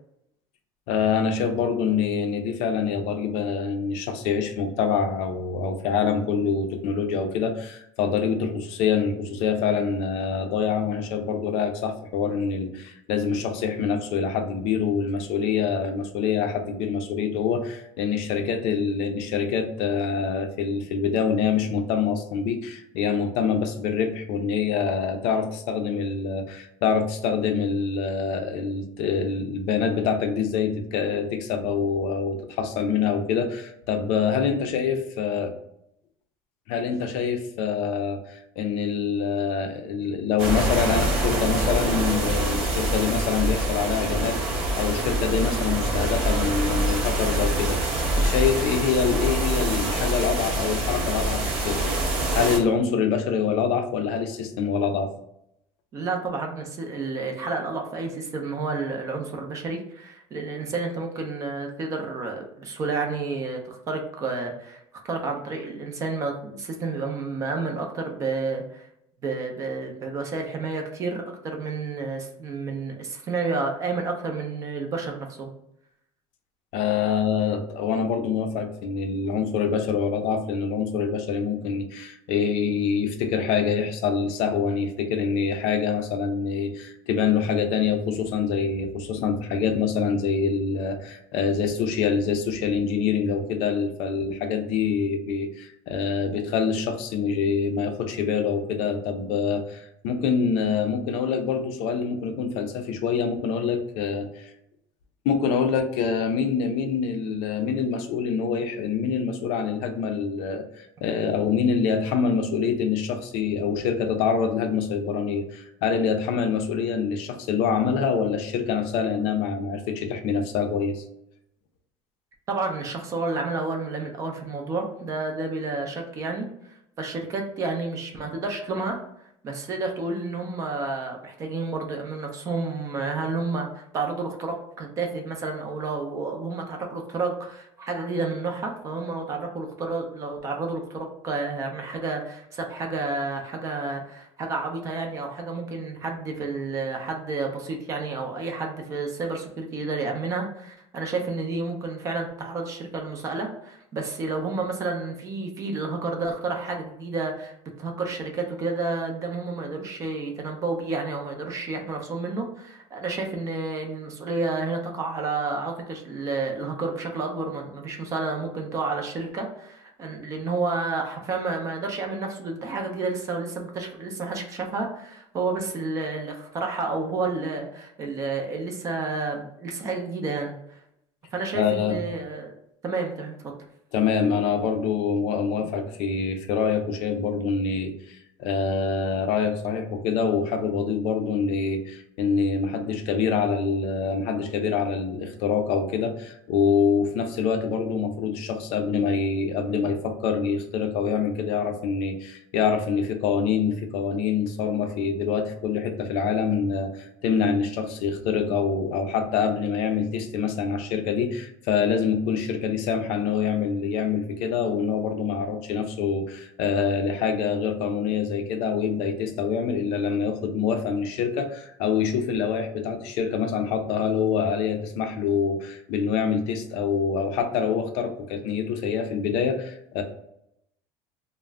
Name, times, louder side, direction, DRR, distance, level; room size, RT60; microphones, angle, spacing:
voice 1, 0.9-35.5 36.7-47.8 48.1-51.9 52.3-55.1 76.7-104.5 105.2-121.0 181.5-182.0 183.9-230.0, left 6 dB, 65° left, 6 dB, 0.4 m, -25 dB
sound 1, 40.4-52.6, right 1 dB, 55° right, 0.8 m, -25 dB
voice 2, 55.9-64.8 65.0-68.9 69.2-75.5 122.5-180.8 181.3-182.5 182.8-183.5 185.6-185.7, right 3 dB, 30° right, 3 dB, 0.4 m, -30 dB
2.4 x 2.0 x 3.3 m, 0.76 s
cardioid pair, 165°, 11 cm